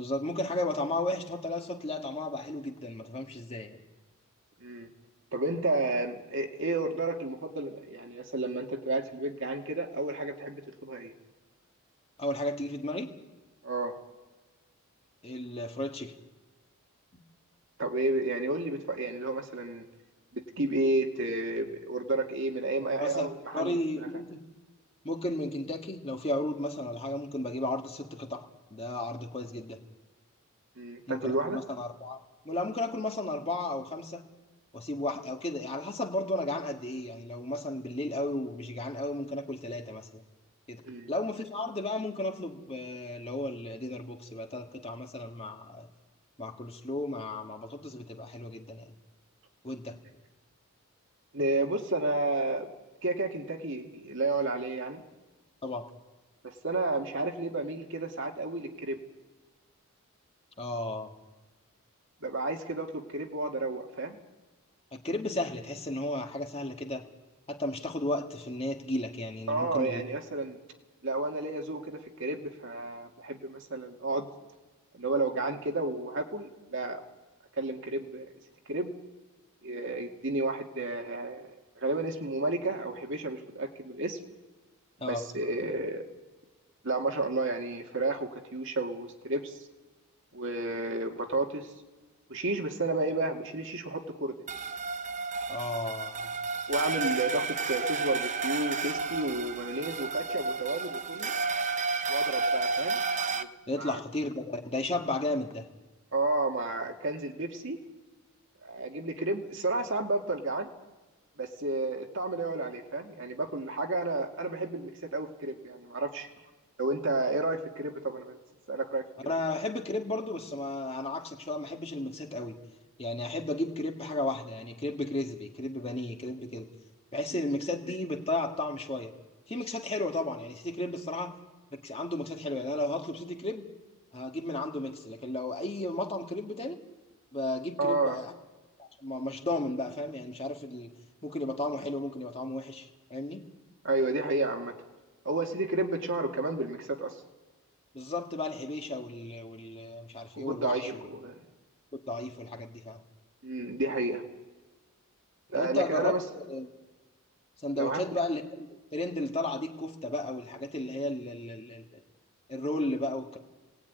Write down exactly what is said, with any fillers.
بالظبط، ممكن حاجه يبقى طعمها وحش تحط عليها صوص تلاقي طعمها بقى حلو جدا، ما تفهمش ازاي. مم. طب انت ايه إيه اوردرك المفضل؟ يعني مثلا لما انت تبقى قاعد في البيت جعان كده، اول حاجه بتحب تطلبها ايه؟ اول حاجه بتيجي في دماغي اه. الفرايد تشيكن. طب ايه يعني؟ قول لي بتف... يعني لو مثلا بتجيب ايه ت... اوردرك ايه من اي اي مثلا أول محل في طري دماغك؟ ممكن ممكن من كنتاكي لو في عروض مثلا ولا حاجه، ممكن بجيب عرض ست قطع، ده عرض كويس جدا. مم. تاكل ممكن اكل لوحدك؟ مثلا اربعه، لا ممكن اكل مثلا اربعه او خمسه واسيب واحد او كده، يعني على حسب برضو انا جعان قد ايه. يعني لو مثلا بالليل قوي ومش جعان قوي ممكن اكل ثلاثه مثلا كده. مم. لو ما فيش عرض بقى ممكن اطلب آه، اللي هو الدينر بوكس بقى، ثلاث قطع مثلا مع مع كول سلو مع مع بطاطس، بتبقى حلوه جدا يعني. وانت؟ إيه، بص انا كده كده كنتاكي لا يعلى عليه يعني. طبعا. بس انا مش عارف ليه بميل كده ساعات قوي للكريب. اه. ببقى عايز كده اطلب كريب واقعد اروق، فاهم؟ الكريب سهل، تحس ان هو حاجه سهله كده، حتى مش تاخد وقت في ان هي تجيلك، يعني إن اه ممكن. يعني مثلا لو انا ليا ذوق كده في الكريب، فبحب مثلا اقعد اللي هو لو جعان كده وهاكل، لا اكلم كريب سيتي كريب يديني واحد، آه، غالبا اسمه ملكة او حبيشة، مش متأكد من الاسم. بس اه. آه، لا ما شاء الله يعني، فراخ وكاتيوشا وستريبس وبطاطس وشيش. بس انا بقى ايه بقى، بشيل الشيش واحط كوردة اه. واعمل ضغطة كزبر بكيو وتيستي ومايونيز وكاتشب وتوابل وكله، واضرب بقى، فاهم؟ ده يطلع مع خطير، ده ده يشبع جامد ده. اه مع كنز البيبسي اجيب لي كريب. الصراحه ساعات بفضل جعان، بس آه، الطعم لا يعلى عليه، فاهم؟ يعني باكل حاجه. انا انا بحب الميكسات قوي في الكريب، يعني ما اعرفش لو انت ايه رايك في الكريب. طب انا بسالك رايك في الكريب. انا بحب الكريب برضو، بس ما انا عكسك شويه، ما بحبش الميكسات قوي. يعني احب اجيب كريب حاجه واحده، يعني كريب كريسبي، كريب بانيه، كريب كده. بحس ان الميكسات دي بتضيع الطعم شويه. في ميكسات حلوه طبعا، يعني سيتي كريب الصراحه ميكس عنده ميكسات حلوه، يعني انا لو هطلب سيتي كريب هجيب من عنده ميكس، لكن لو اي مطعم كريب تاني بجيب كريب بقى. اه ما- مش ضامن بقى، فاهم؟ يعني مش عارف ال... ممكن يبقى طعمه حلو، ممكن يبقى طعمه وحش، فاهمني؟ ايوه دي حقيقه عامه. هو سيدي كريب اتشهر كمان بالميكسات اصلا. بالظبط بقى، الحبيشه وال... وال... مش عارف ايه وجود والوحش ضعيف و... والضعيف والحاجات دي فعلا. مم، دي حقيقه. طب آه انت لكن انا جربت بس لو سندوتشات بقى هاكل. اللي هي الترند اللي طالعه دي، الكفته بقى والحاجات اللي هي ال... ال... ال... ال- الرول بقى والكلام؟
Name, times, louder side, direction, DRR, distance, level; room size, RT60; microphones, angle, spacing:
voice 1, 0.0-3.8 12.2-13.1 15.2-16.1 17.1-17.2 22.9-23.3 23.5-24.4 25.0-28.5 28.7-29.8 31.1-32.2 32.4-34.3 34.7-40.2 40.7-40.8 41.1-45.9 46.4-48.9 49.6-50.0 55.6-55.9 60.6-61.1 64.9-67.1 67.5-70.0 85.0-85.2 95.5-96.3 103.7-105.7 119.3-122.6 123.0-126.7 127.1-129.1 129.5-131.4 131.7-133.7 134.1-136.8 137.3-138.3 138.8-140.9 141.2-143.5 147.9-151.0 151.9-153.0 155.5-156.7 157.6-162.0 162.5-163.4, left 1 dB, 25° left, 3 dB, 2.0 m, -34 dB
voice 2, 5.3-11.1 13.6-13.9 17.8-19.9 20.3-24.1 30.8-31.6 40.8-41.1 51.3-52.7 53.0-55.0 56.4-59.0 62.2-64.2 69.5-70.6 71.0-74.3 74.9-77.0 77.6-78.3 78.7-78.9 79.6-84.2 85.1-86.0 86.8-89.6 90.3-91.7 92.3-94.3 96.7-101.4 102.1-103.0 103.3-103.5 103.8-104.0 106.1-107.8 108.6-110.7 111.4-116.3 116.8-118.4 118.7-119.3 127.3-127.4 137.8-138.2 143.8-144.8 145.2-147.1 150.3-151.3 153.4-154.2 155.5-156.2 157.7-158.0, right 2 dB, 55° right, 3 dB, 2.3 m, -31 dB
sound 1, 94.5-103.4, right 4 dB, 35° right, 0.9 m, -31 dB
29.5 x 19.0 x 9.5 m, 1.2 s
head